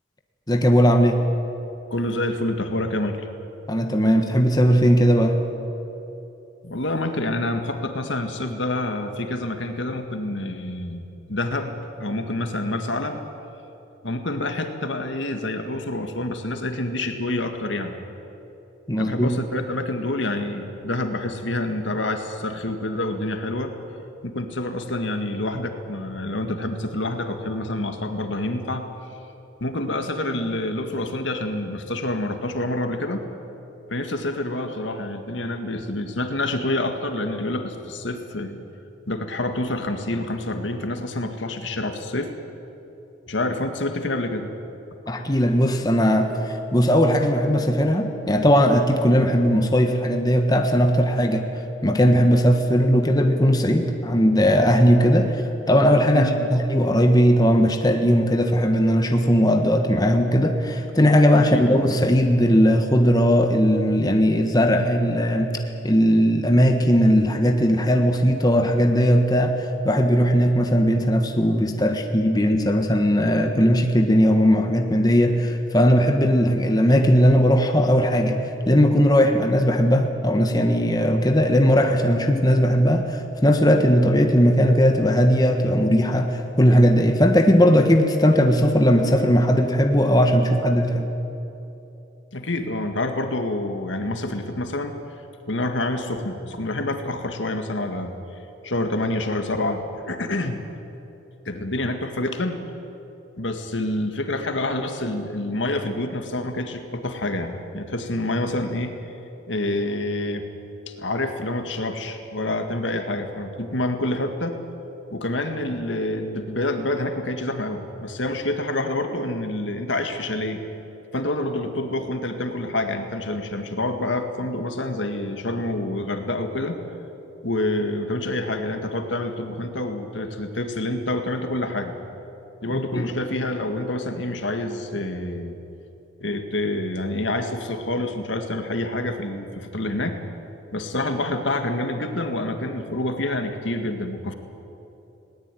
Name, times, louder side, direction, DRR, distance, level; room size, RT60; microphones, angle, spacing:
voice 1, 0.5-1.2 3.7-5.4 18.9-19.3 45.1-51.5 51.8-55.4 55.7-65.5 65.8-69.6 69.8-78.4 78.7-91.1 132.9-133.1, equal, 20° left, 4 dB, 1.4 m, -18 dB
voice 2, 1.9-3.3 6.6-13.2 14.0-18.0 19.0-23.8 24.2-28.9 29.6-33.2 33.9-38.6 39.1-42.3 43.3-44.5 56.1-56.5 61.5-61.8 92.3-95.0 95.5-98.2 98.6-100.6 101.5-102.6 103.4-108.9 109.5-110.5 110.9-114.6 115.1-120.6 121.1-126.8 127.4-131.9 132.6-135.6 136.2-140.2 140.7-144.3, left 1 dB, 80° left, 6 dB, 1.9 m, -27 dB
20.5 x 18.5 x 9.2 m, 2.9 s
head